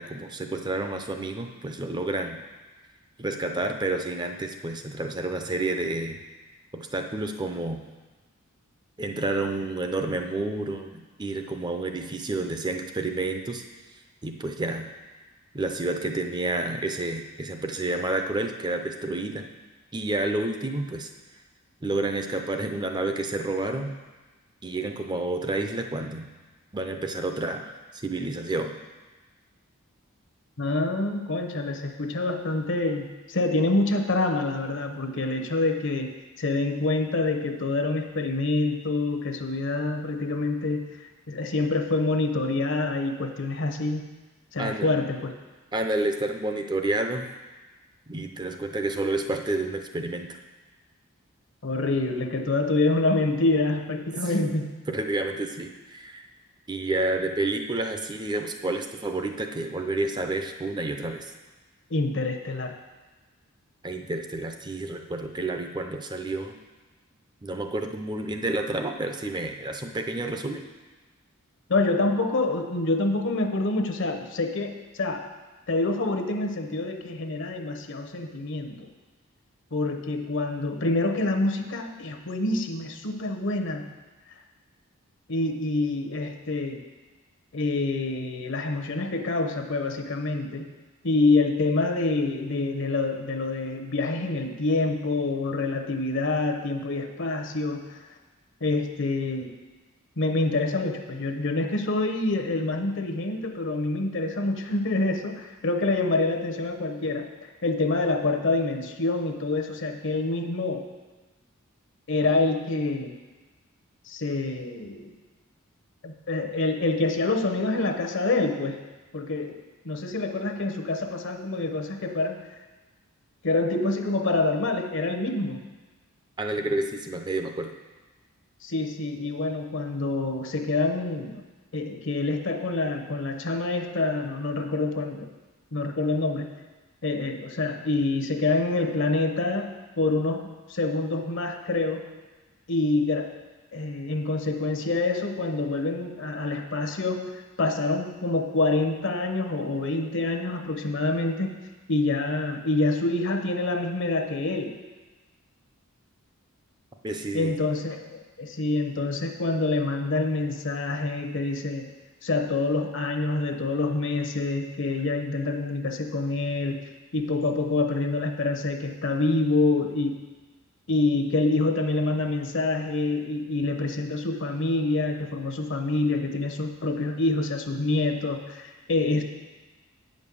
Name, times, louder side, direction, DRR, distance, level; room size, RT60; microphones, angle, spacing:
voice 1, 0.0-2.4 3.2-6.2 6.7-7.8 9.0-13.6 14.2-14.9 15.5-19.4 19.9-21.1 21.8-23.9 24.6-26.3 26.7-28.7 44.6-44.9 45.7-47.2 48.1-50.4 54.3-54.4 54.9-56.3 56.7-61.3 63.8-66.6 67.4-70.6 126.4-127.7 157.0-157.5, right 2 dB, 20° right, 5 dB, 0.6 m, -29 dB
voice 2, 30.6-40.9 41.3-44.1 44.5-45.3 51.6-54.7 61.9-62.8 71.7-75.3 75.7-78.9 79.7-83.9 85.3-86.8 87.5-90.7 91.0-98.1 98.6-99.5 100.2-107.3 107.6-110.9 112.1-113.2 114.1-115.1 116.0-118.8 119.1-119.6 119.8-122.4 123.4-125.6 128.6-131.4 131.7-135.3 135.7-136.5 137.0-142.1 142.7-143.3 143.7-151.6 151.9-154.8 157.3-161.9 162.2-166.8 167.1-170.2 170.9-179.2, left 2 dB, 60° left, 5 dB, 0.8 m, -26 dB
8.9 x 5.2 x 6.9 m, 1.2 s
head